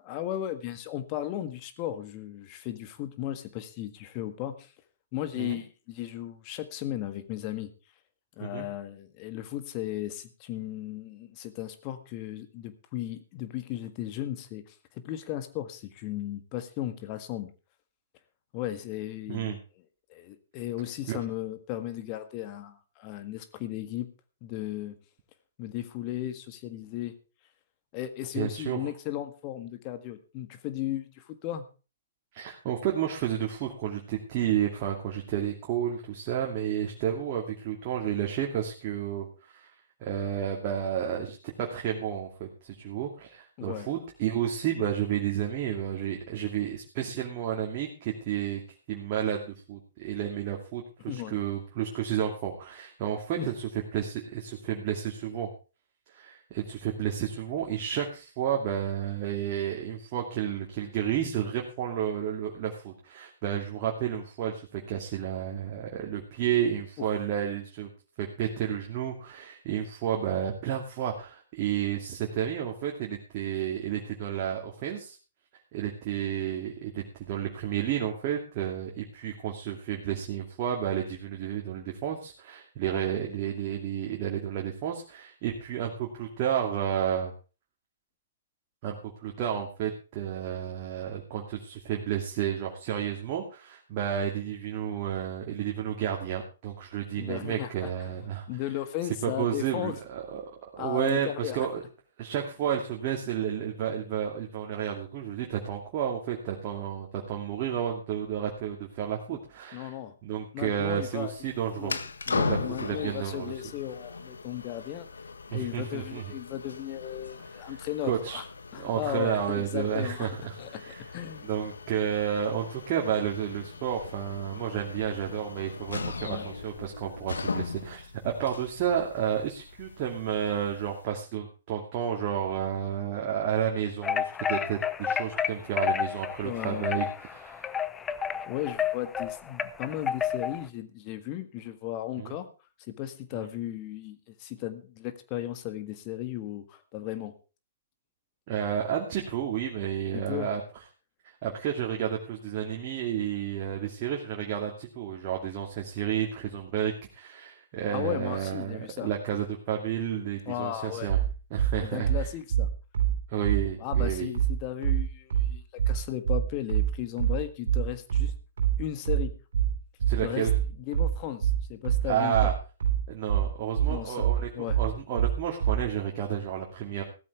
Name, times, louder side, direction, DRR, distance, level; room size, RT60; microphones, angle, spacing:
voice 1, 0.1-4.7 5.1-7.7 8.4-14.8 15.0-17.5 18.5-19.5 20.1-24.1 24.4-25.0 25.6-27.1 27.9-31.7 43.6-43.9 51.1-51.4 53.4-53.5 67.0-67.1 97.2-98.1 98.5-99.9 100.8-101.6 109.3-109.4 109.7-110.1 110.5-111.3 111.8-112.0 112.3-115.1 115.5-118.4 118.7-120.3 120.6-121.5 126.2-126.5 136.4-136.9 138.5-142.5 142.9-147.3 150.1-150.5 157.9-159.1 160.5-161.1 161.8-162.7 163.8-168.3 168.8-169.3 170.2-170.5 170.9-172.5 173.9-174.3 174.5-174.8, left 13 dB, 35° left, 9 dB, 1.7 m, -35 dB
voice 2, 28.3-28.8 32.3-39.7 40.0-48.6 48.9-55.5 56.1-67.9 68.2-75.2 75.7-87.3 88.8-98.4 99.2-101.8 102.2-109.9 110.2-112.0 112.3-113.5 115.5-116.2 117.7-117.8 118.0-118.4 118.8-121.1 121.4-137.7 142.2-142.4 143.3-143.5 148.5-150.6 151.2-161.2 161.5-162.3 163.3-164.3 170.1-170.5 172.0-172.5 173.1-177.0, right 9 dB, 40° right, 0 dB, 2.6 m, -31 dB
sound 1, 111.2-131.1, left 4 dB, 75° left, 1.3 m, -39 dB
sound 2, 134.0-140.6, left 8 dB, 15° left, 0.6 m, -30 dB
sound 3, 161.1-175.9, right 10 dB, 65° right, 3.5 m, -25 dB
15.5 x 13.5 x 3.5 m, 0.34 s
figure-of-eight pair, 115°, 0 cm